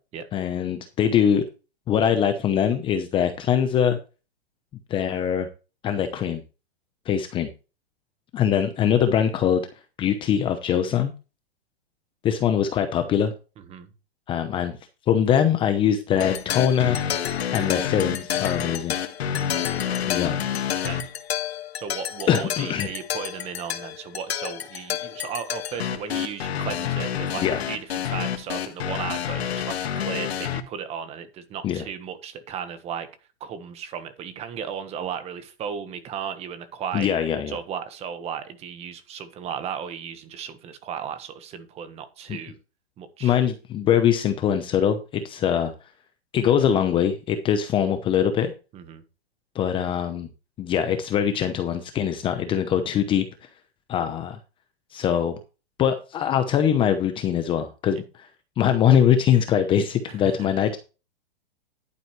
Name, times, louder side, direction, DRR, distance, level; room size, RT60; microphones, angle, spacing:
voice 1, 0.3-1.4 1.9-4.0 4.9-5.5 5.8-6.4 7.1-7.5 8.3-9.6 10.0-11.1 12.2-13.3 14.3-14.8 15.1-17.0 17.5-18.9 20.1-20.4 22.3-22.9 27.4-27.6 31.6-31.8 36.9-37.6 43.2-45.7 46.3-48.5 49.5-50.3 50.6-53.2 53.9-54.4 54.9-55.4 55.8-58.0 58.6-60.8, left 9 dB, 15° left, 8 dB, 0.8 m, -22 dB
sound 1, 16.2-30.6, left 9 dB, 80° left, 1.7 m, -29 dB
voice 2, 19.2-20.3 20.8-21.0 21.7-33.1 33.4-37.1 37.5-42.6 43.0-43.4 48.7-49.0 60.1-60.7, right 8 dB, 20° right, 10 dB, 1.4 m, -35 dB
11.0 x 9.3 x 3.2 m, 0.32 s
hypercardioid pair, 150°, 31 cm